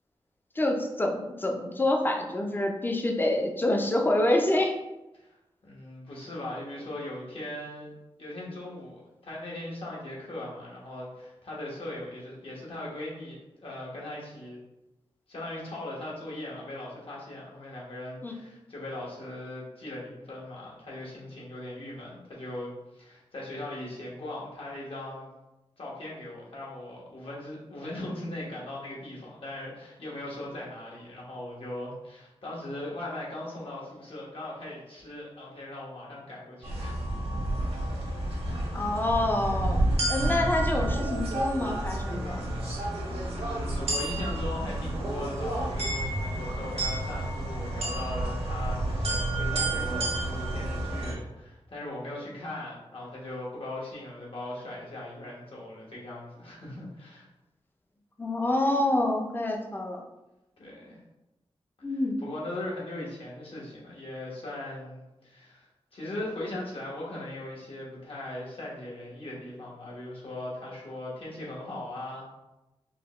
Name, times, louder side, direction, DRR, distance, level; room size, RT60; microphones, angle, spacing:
voice 1, 0.6-4.8 18.2-18.3 38.7-39.8 40.1-42.5 58.2-60.0 61.8-62.2, left 1 dB, 20° left, 2 dB, 0.5 m, -27 dB
voice 2, 5.6-7.9 8.2-14.6 15.3-25.3 25.8-36.9 37.4-37.6 43.3-57.2 60.6-61.0 62.2-72.3, left 1 dB, 65° left, -5 dB, 1.3 m, -39 dB
sound 1, 36.6-51.1, right 1 dB, 85° right, 1.2 m, -30 dB
4.8 x 2.2 x 3.1 m, 0.98 s
wide cardioid pair, 115°, 10 cm